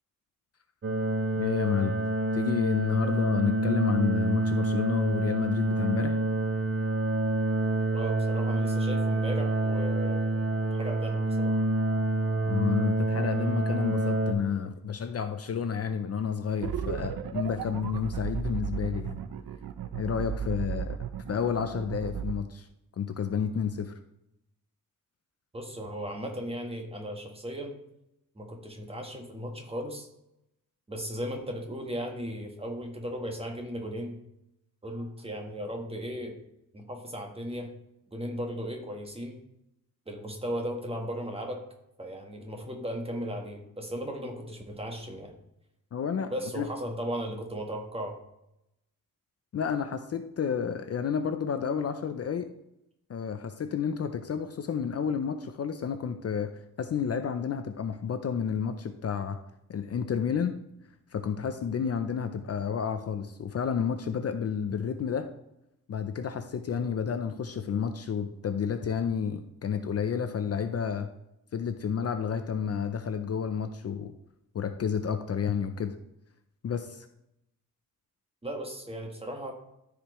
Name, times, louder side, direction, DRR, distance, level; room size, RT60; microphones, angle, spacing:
sound 1, 0.8-14.3, right 2 dB, 35° right, 1.1 m, -27 dB
voice 1, 1.3-2.0 2.3-6.2 12.5-19.2 19.9-21.0 21.3-22.7 23.0-23.9 45.9-46.3 46.6-46.7 49.5-52.5 53.1-56.5 56.8-59.4 59.7-60.5 61.1-65.3 65.9-71.1 71.5-74.1 74.5-76.0 76.6-77.1, left 7 dB, 45° left, 8 dB, 0.5 m, -30 dB
voice 2, 7.9-11.7 25.5-27.8 28.3-30.1 30.9-34.2 34.8-36.4 36.7-37.7 38.1-39.4 40.1-41.7 42.0-45.3 46.3-48.2 78.4-79.5, equal, 15° right, 2 dB, 1.3 m, -36 dB
sound 2, 16.6-22.3, right 8 dB, 90° right, 0.7 m, -34 dB
13.5 x 5.0 x 3.0 m, 0.83 s
wide cardioid pair, 170°, 34 cm